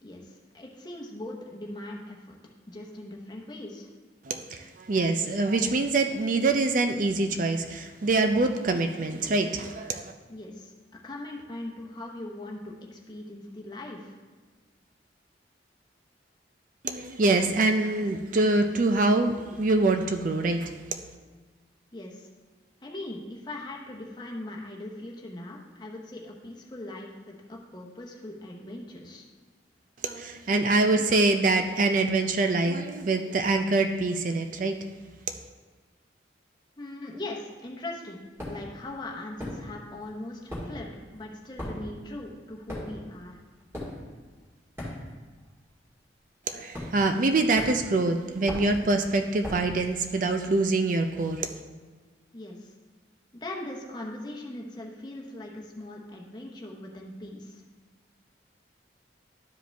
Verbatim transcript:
Yes, it seems both demand effort, just in different ways. Yes, uh, which means that neither is an easy choice. They are both commitments, right? Yes, a commitment to how you want to experience the life. Yes, and to, to how you want to grow, right? Yes, I mean, if I had to define my ideal future now, I would say a peaceful life with a purposeful adventures. And I would say that an adventure life with the anchored peace in it, right? Hmm, yes, interesting. Like how our answers have almost flipped but still remain true to who we are. Uh, maybe that is growth when your perspective widens without losing your core. Yes. Then this conversation itself feels like a small adventure within peace.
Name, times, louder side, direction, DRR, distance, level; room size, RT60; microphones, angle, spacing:
voice 1, 0.0-2.4 2.7-3.9 10.3-14.2 21.9-22.3 22.8-29.2 36.8-38.2 38.5-43.4 52.3-52.7 53.3-57.6, left 1 dB, 25° left, -1 dB, 1.0 m, -40 dB
voice 2, 4.3-10.1 16.8-20.7 30.0-34.8 46.5-51.5, right 3 dB, 45° right, 6 dB, 0.4 m, -25 dB
sound 1, 38.4-38.8 39.4-40.0 40.3-45.4 45.7-46.0 46.7-47.3 47.6-49.8, left 1 dB, 15° right, 2.0 m, -38 dB
11.5 x 5.0 x 3.4 m, 1.4 s
head